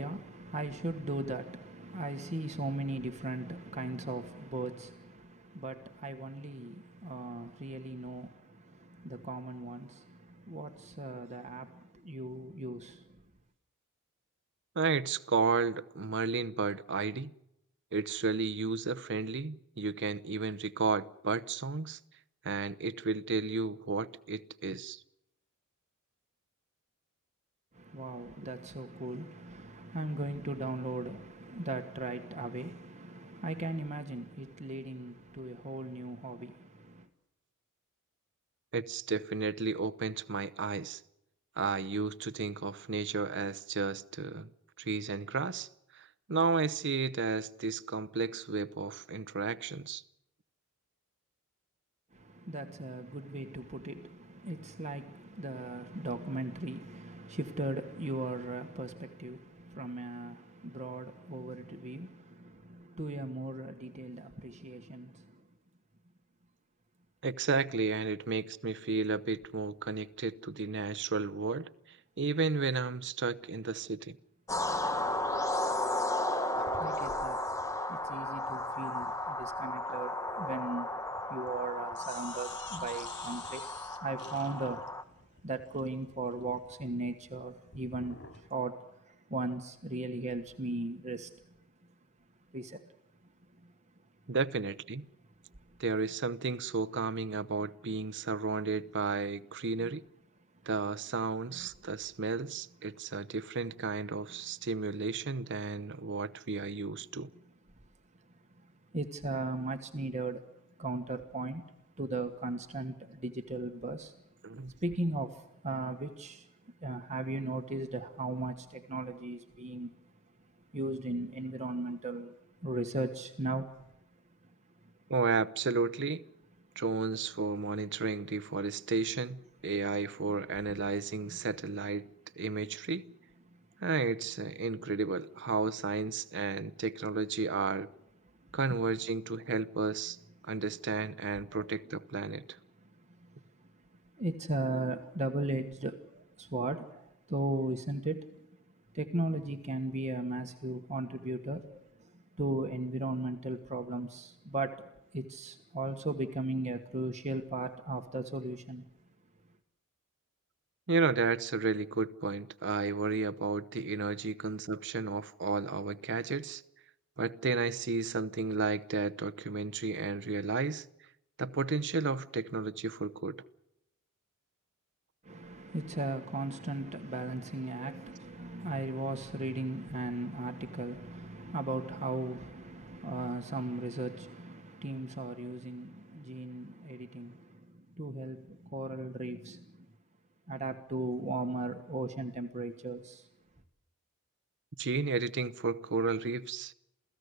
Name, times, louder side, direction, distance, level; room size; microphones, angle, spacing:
voice 1, 0.0-13.2 27.7-37.1 52.1-65.4 76.8-80.9 81.3-83.7 84.0-84.9 85.4-91.5 92.5-92.9 93.6-93.7 95.5-95.8 97.6-97.7 99.8-99.9 101.5-101.7 107.3-107.4 108.1-108.2 108.6-110.4 110.8-114.2 114.5-120.1 120.7-123.8 124.4-124.5 124.8-124.9 130.3-130.4 131.2-131.5 133.4-133.6 138.4-138.6 140.4-140.5 141.5-141.7 142.8-148.5 148.9-158.9 175.2-189.9 190.5-193.3, right 2 dB, 35° right, 1.5 m, -38 dB
voice 2, 14.8-17.3 17.9-22.0 22.4-25.0 38.7-41.0 41.6-44.5 44.8-45.7 45.9-50.0 67.2-71.7 72.2-74.2 94.3-95.1 95.8-100.0 100.7-107.3 114.4-114.7 125.1-126.2 126.8-132.1 132.4-133.0 133.8-137.9 138.5-140.2 140.4-142.4 160.9-166.6 167.2-170.9 171.4-173.4 194.8-196.7, right 4 dB, 55° right, 0.8 m, -33 dB
sound 1, 74.5-85.0, left 1 dB, 15° left, 1.3 m, -34 dB
sound 2, 76.5-81.7 81.9-88.5, left 4 dB, 55° left, 3.1 m, -51 dB
28.5 x 16.5 x 8.0 m
head